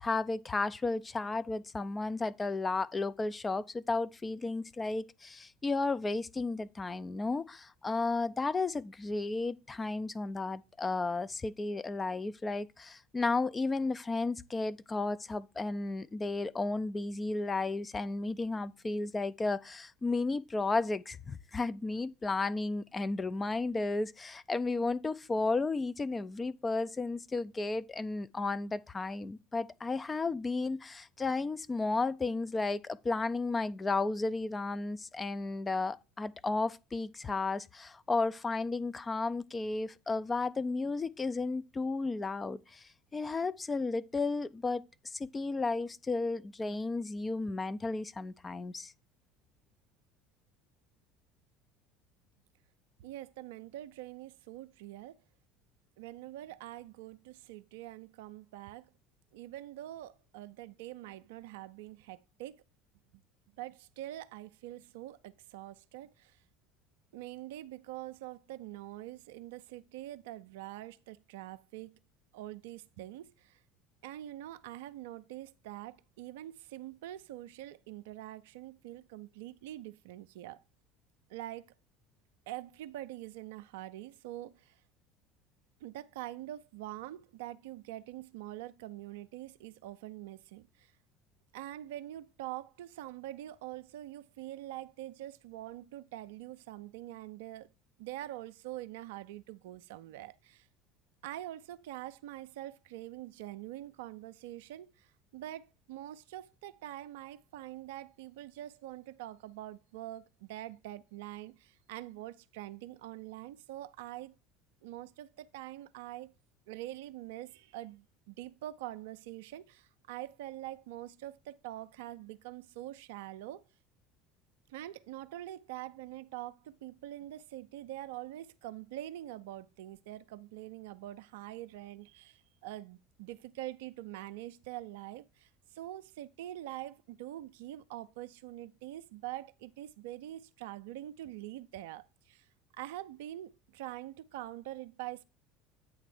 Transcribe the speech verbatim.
have a casual chat with someone at the la- local shops without feelings like you are wasting the time. No, uh, that is a great times on that uh, city life. Like now, even the friends get caught up in their own busy lives, and meeting up feels like a mini projects that need planning and reminders, and we want to follow each and every person's to get in on the time. But I have been trying small things like uh, planning my grocery runs and uh, at off peak hours, or finding calm cave uh, where the music isn't too loud. It helps a little, but city life still drains you mentally sometimes. Yes, the mental drain is so real. Whenever I go to city and come back, even though uh, the day might not have been hectic, but still I feel so exhausted, mainly because of the noise in the city, the rush, the traffic, all these things. And you know, I have noticed that even simple social interaction feel completely different here. Like everybody is in a hurry, so the kind of warmth that you get in smaller communities is often missing. And when you talk to somebody also, you feel like they just want to tell you something, and uh, they are also in a hurry to go somewhere. I also catch myself craving genuine conversation, but most of the time I find that people just want to talk about work, their deadline, and what's trending online. So I most of the time I really miss a deeper conversation. I felt like most of the talk has become so shallow. And not only that, when I talk to people in the city, they are always complaining about things. They are complaining about high rent, uh, difficulty to manage their life. So city life do give opportunities, but it is very struggling to live there. I have been trying to counter it by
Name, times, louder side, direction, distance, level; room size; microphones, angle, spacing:
voice 1, 0.0-48.9, left 3 dB, 20° left, 0.4 m, -33 dB
voice 2, 53.0-55.2 56.0-58.9 59.3-62.6 63.6-66.4 67.1-72.0 72.3-73.6 74.0-80.6 81.3-81.7 82.5-84.8 85.8-90.9 91.5-97.7 98.0-100.7 101.2-114.3 114.8-116.3 116.7-123.6 124.7-142.5 142.7-145.2, right 14 dB, 70° right, 0.4 m, -45 dB
8.5 x 3.3 x 6.3 m
figure-of-eight pair, 65°, 0 cm